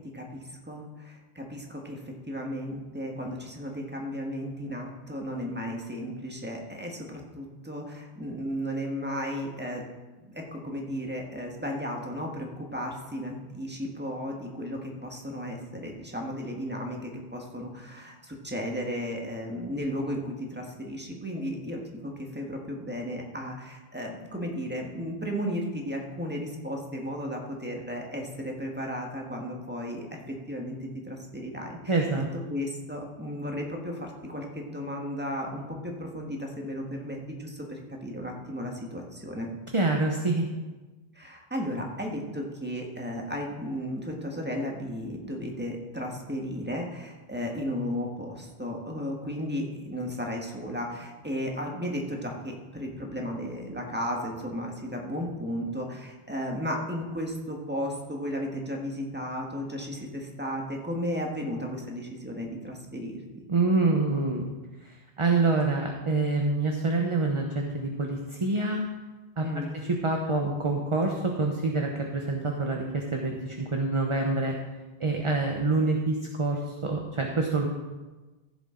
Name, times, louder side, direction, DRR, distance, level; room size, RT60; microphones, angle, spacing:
voice 1, 0.1-2.0 2.3-9.8 10.2-32.1 32.5-39.5 41.1-63.4 69.4-69.8, equal, 10° right, 0 dB, 1.5 m, -34 dB
voice 2, 31.9-32.3 39.7-40.5 63.5-64.5 64.8-68.8 69.4-69.5 69.9-74.6 75.0-77.7, right 3 dB, 30° right, 1 dB, 0.9 m, -26 dB
15.0 x 7.1 x 3.9 m, 1.2 s
omnidirectional pair, 1.1 m